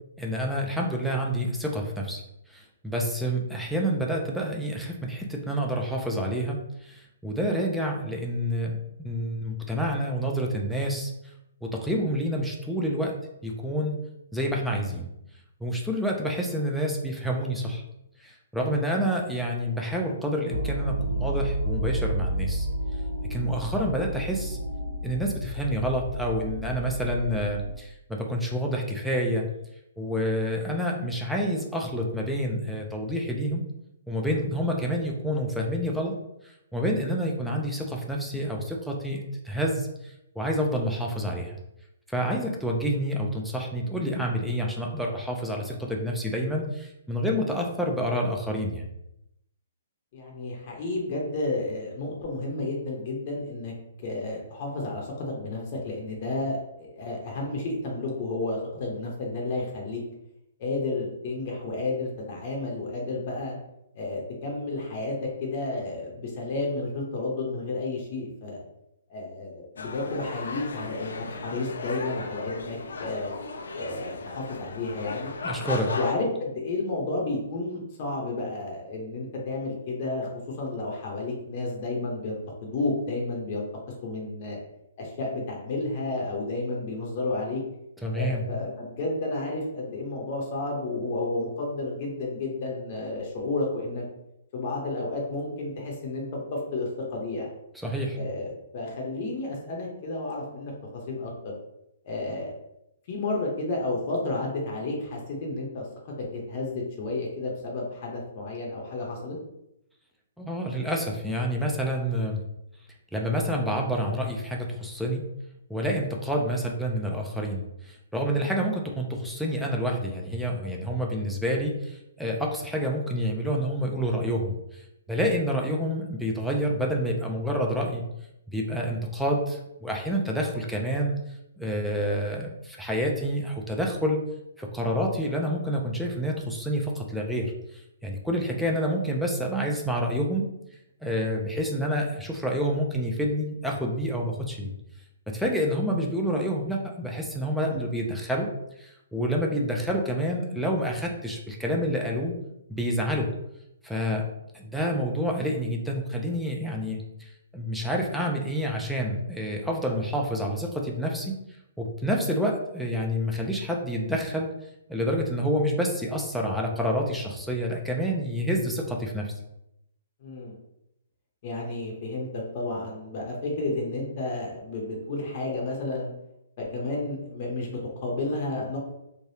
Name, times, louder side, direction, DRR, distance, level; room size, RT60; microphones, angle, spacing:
voice 1, 0.2-2.2 2.5-8.8 9.0-11.1 11.6-13.1 13.4-13.9 14.3-15.1 15.6-17.8 18.2-22.7 23.3-24.6 25.0-29.5 30.0-33.6 34.1-36.1 36.7-41.6 42.1-48.9 75.4-75.9 88.0-88.4 97.8-98.2 110.4-112.4 113.1-115.3 115.7-128.0 128.5-131.2 131.6-134.2 134.6-140.5 141.0-144.7 145.3-148.5 148.8-152.3 152.7-153.3 153.8-154.2 154.5-161.3 161.8-164.5 164.9-169.3, equal, ahead, -1 dB, 0.3 m, -28 dB
sound 1, 20.5-27.8, right 1 dB, 65° right, 0.7 m, -31 dB
voice 2, 50.1-53.7 54.0-60.0 60.6-63.6 63.9-65.1 65.4-68.6 69.1-73.3 73.8-75.3 76.0-80.3 80.6-83.6 84.0-84.6 85.0-87.6 88.2-94.0 94.5-97.5 98.1-101.5 102.0-102.5 103.1-109.4 147.7-147.8 170.2-170.6 171.4-176.1 176.6-178.8, left 2 dB, 35° left, -1 dB, 0.7 m, -31 dB
sound 2, 69.8-76.1, left 3 dB, 90° left, 0.4 m, -36 dB
3.2 x 2.3 x 2.7 m, 0.82 s
hypercardioid pair, 165°, 0 cm